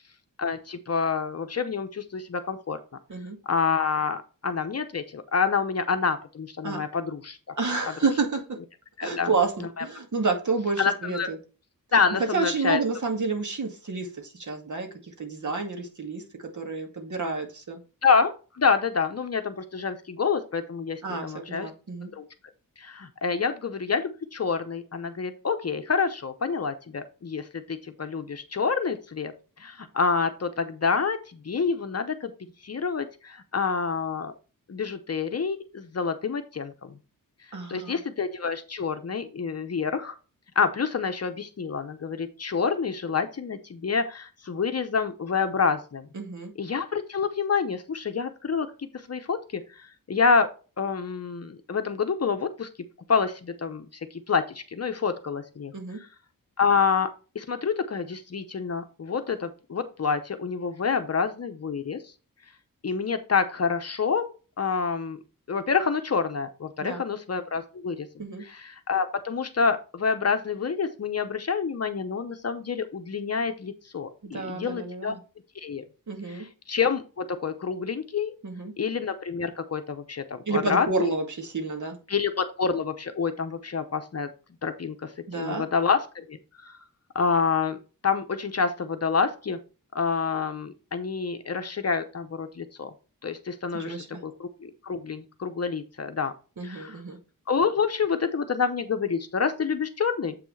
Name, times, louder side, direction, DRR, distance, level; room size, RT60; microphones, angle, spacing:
voice 1, 0.4-2.8 3.5-7.6 9.0-9.3 9.6-9.8 10.8-11.3 11.9-12.8 18.0-21.7 22.1-22.3 22.8-32.3 32.6-34.3 34.7-37.0 37.7-40.2 40.6-46.1 46.6-50.5 50.8-52.7 53.1-55.7 56.6-57.1 57.3-62.1 62.8-64.3 64.6-65.2 65.5-75.2 75.5-75.8 76.3-78.3 78.8-81.1 82.1-84.3 84.6-86.8 87.1-87.8 88.0-89.6 89.9-92.9 93.2-96.3 96.6-97.0 97.5-100.4, left 5 dB, 45° left, 7 dB, 0.8 m, -27 dB
voice 2, 7.6-8.4 9.0-11.4 12.3-16.2 16.5-17.8 21.0-22.1 37.5-38.0 46.1-46.5 55.7-56.0 66.8-67.0 68.2-68.4 74.2-75.2 76.1-76.5 78.4-78.7 80.5-82.0 85.3-85.7 93.7-94.2 96.6-97.2, right 4 dB, 55° right, 3 dB, 2.1 m, -30 dB
7.7 x 5.9 x 3.2 m, 0.33 s
wide cardioid pair, 155°, 35 cm